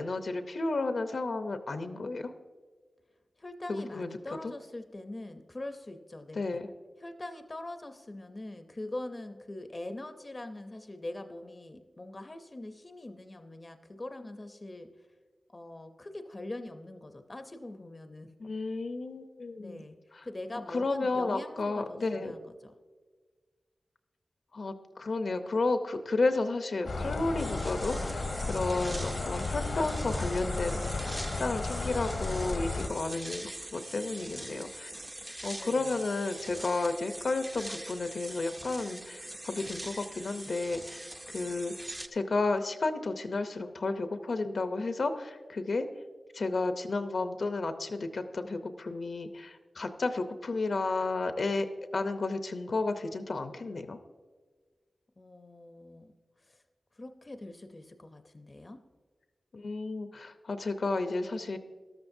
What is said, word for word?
에너지를 필요로 하는 상황은 아닌 거예요? 그 혈당이 부분을 많이 느껴도? 떨어졌을 때는 그럴 수 있죠. 네. 네. 혈당이 떨어졌으면은 그거는 그 에너지랑은 사실 내가 몸이 뭔가 할 수 있는 힘이 있느냐 없느냐 그거랑은 사실 어 크게 관련이 없는 거죠, 따지고 보면은. 음. 네. 그 내가 어 먹은 그러면 영양소가 아까 더 중요한 네. 거죠. 아 그러네요. 그러 그 그래서 사실 칼로리보다도 그런 어떤 혈당과 관련된 식단을 챙기라고 얘기가 많은 이유가 그것 때문이겠네요. 어 그러면은 제가 이제 헷갈렸던 부분에 대해서 약간 답이 된 것 같긴 한데 그 제가 시간이 더 지날수록 덜 배고파진다고 해서 그게 제가 지난밤 또는 아침에 느꼈던 배고픔이 가짜 배고픔이라 에 라는 것의 증거가 되진 또 않겠네요. 어 그렇게 될 수도 있을 것 같은데요. 음. 아 제가 이제 사실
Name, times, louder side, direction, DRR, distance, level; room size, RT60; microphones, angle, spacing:
voice 1, 0.0-2.3 3.7-4.1 4.4-4.5 6.3-6.7 18.4-19.8 20.2-20.3 20.7-22.4 24.5-24.7 25.0-34.9 35.4-41.0 41.3-41.7 42.1-45.9 46.3-51.7 51.9-54.0 59.5-61.6, left 3 dB, 65° left, 8 dB, 0.7 m, -32 dB
voice 2, 3.4-6.6 7.0-14.9 15.5-18.3 19.6-22.7 35.6-36.0 55.2-56.1 56.4-56.6 56.9-58.8, left 1 dB, 30° left, 7 dB, 0.6 m, -43 dB
Near city, 26.8-32.9, left 2 dB, 85° left, 1.2 m, -33 dB
sound 1, 27.4-42.1, right 1 dB, 15° right, 0.5 m, -43 dB
12.5 x 12.5 x 2.7 m, 1.5 s
wide cardioid pair, 115°, 0 cm